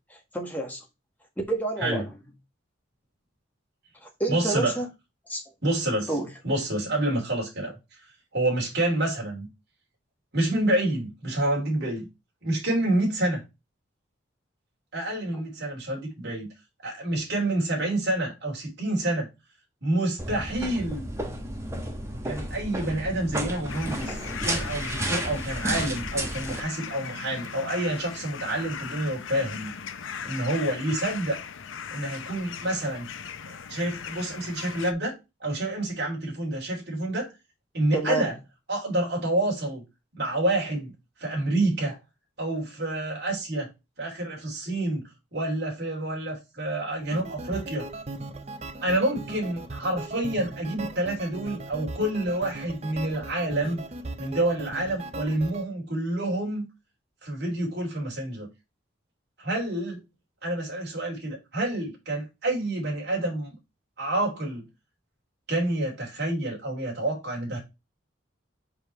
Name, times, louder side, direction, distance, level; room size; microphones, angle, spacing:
voice 1, 0.1-0.8 1.5-2.0 4.0-4.9 5.3-5.4 6.1-6.3 15.3-15.4 37.9-38.3, right 2 dB, 10° left, 1.6 m, -29 dB
voice 2, 4.3-4.8 5.6-6.1 6.4-7.8 8.3-9.5 10.3-12.1 12.4-13.4 14.9-16.5 16.8-19.3 19.8-21.1 22.2-29.7 30.2-31.4 31.9-33.1 33.5-37.3 37.7-38.4 38.7-39.8 40.2-40.9 41.2-42.0 42.4-43.7 44.0-47.9 48.8-53.8 54.2-56.7 57.2-58.5 59.4-60.0 60.4-63.6 64.0-64.6 65.5-67.6, right 1 dB, 55° right, 3.2 m, -28 dB
sound 1, 20.2-26.6, right 1 dB, 15° right, 1.1 m, -32 dB
sound 2, 23.7-34.9, left 7 dB, 85° left, 0.7 m, -38 dB
sound 3, 47.0-55.6, right 2 dB, 35° right, 0.6 m, -38 dB
5.3 x 4.8 x 4.3 m
head